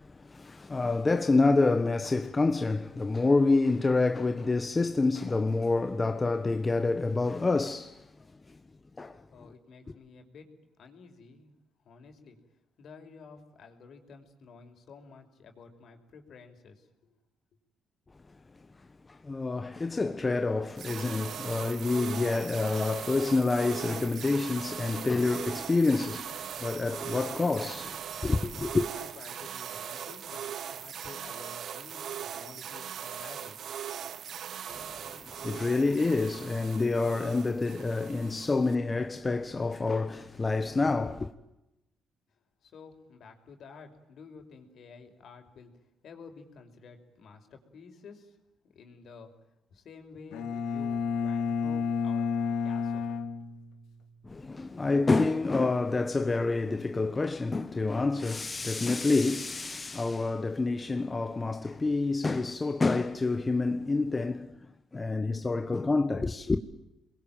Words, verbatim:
Uh, that's another massive concern. The more we interact with these systems, the more data they gather about us. Uh, it makes me a bit uneasy, honestly. The idea of algorithms knowing so much about my preferences. Uh, it's a trade-off, isn't it? Uh, you get uh, personalized recommendations and tailored experiences, but at what cost? I try to be mindful, but it's hard to override technology's power. It really is, and they are embedded uh, in so many aspects of our lives now. So, back to the art. Do you think A I art will ever be considered masterpieces in the same way we view Van Gogh or Picasso? I think uh, that's a very difficult question to answer. Definitely, our definition of masterpiece is so tied to human intent and historical context.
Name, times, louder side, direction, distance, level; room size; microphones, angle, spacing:
voice 1, 0.0-8.0 9.0-9.2 19.1-28.9 34.7-41.3 54.2-64.6 64.9-66.6, left 3 dB, 25° left, 1.5 m, -28 dB
voice 2, 9.3-10.5 10.8-11.5 11.8-12.4 12.8-17.1 28.9-33.9 42.6-45.7 46.0-48.4 48.6-49.3 49.7-52.3 52.6-53.1, left 5 dB, 65° left, 5.5 m, -51 dB
sound 1, 20.8-38.8, right 9 dB, 65° right, 1.3 m, -40 dB
Bowed string instrument, 50.3-54.2, left 5 dB, 85° left, 2.5 m, -31 dB
28.5 x 22.0 x 9.1 m
cardioid pair, 90°, 0 cm